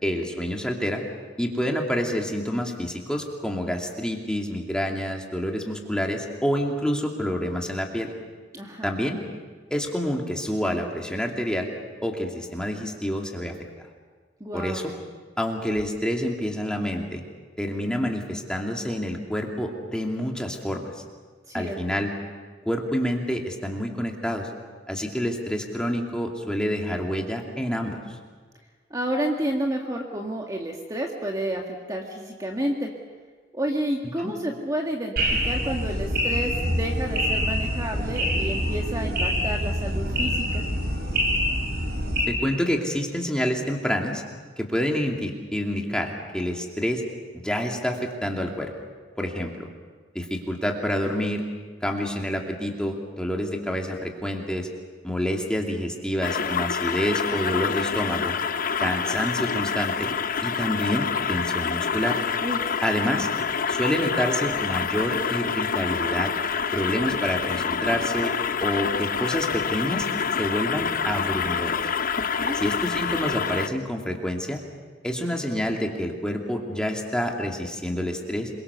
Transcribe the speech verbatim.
El sueño se altera y pueden aparecer síntomas físicos como gastritis, migrañas, dolores musculares o incluso problemas en la piel. Ajá. También es común que suba la presión arterial o que el sistema digestivo se vea afectado. Por eso, Wow. aunque el estrés empieza en la mente, termina manifestándose en el cuerpo de muchas formas. Al final, Cierto. cuerpo y mente están muy conectados, así que el estrés crónico suele dejar huella en ambos. Ahora entiendo mejor cómo el estrés puede afectar físicamente. Oye, ¿y cómo se Ujú. puede identificar cuando el estrés deja de ser manejable y empieza a impactar la salud física? Te cuento que existen señales tempranas que pueden indi- indicar que el estrés ya está afectando al cuerpo. Por ejemplo, dificultad para dormir, cambios en el apetito, dolores de cabeza frecuentes, molestias digestivas como acidez o dolor de estómago, cansancio constante y también tensión muscular. Uf, Además, suele notarse mayor irritabilidad, problemas para concentrarse o que cosas pequeñas se vuelvan abrumadoras. Si estos síntomas aparecen con frecuencia, es una señal de que el cuerpo ya está resistiendo el estrés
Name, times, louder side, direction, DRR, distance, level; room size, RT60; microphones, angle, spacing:
voice 1, 0.0-1.0 1.4-8.1 8.8-9.2 9.7-11.7 12.0-13.5 14.5-14.9 15.4-17.2 17.6-20.9 21.5-22.1 22.7-24.5 24.9-28.0 34.2-34.3 42.3-44.2 44.6-47.0 47.3-48.7 49.2-49.7 50.1-51.4 51.8-54.7 55.0-58.4 58.8-60.1 60.4-62.2 62.8-63.3 63.7-66.3 66.7-68.3 68.6-70.1 70.4-71.8 72.5-74.6 75.0-78.5, equal, 5° left, 1 dB, 2.6 m, -28 dB
voice 2, 8.5-8.9 14.4-14.9 21.5-21.8 28.9-32.9 33.5-40.7 62.4-62.8 72.2-72.6, right 1 dB, 20° right, 1 dB, 1.9 m, -30 dB
sound 1, 35.2-42.2, equal, 55° right, 4.8 m, -25 dB
sound 2, 56.2-73.7, left 6 dB, 50° left, 0.7 m, -27 dB
27.0 x 23.0 x 7.0 m, 1.5 s
head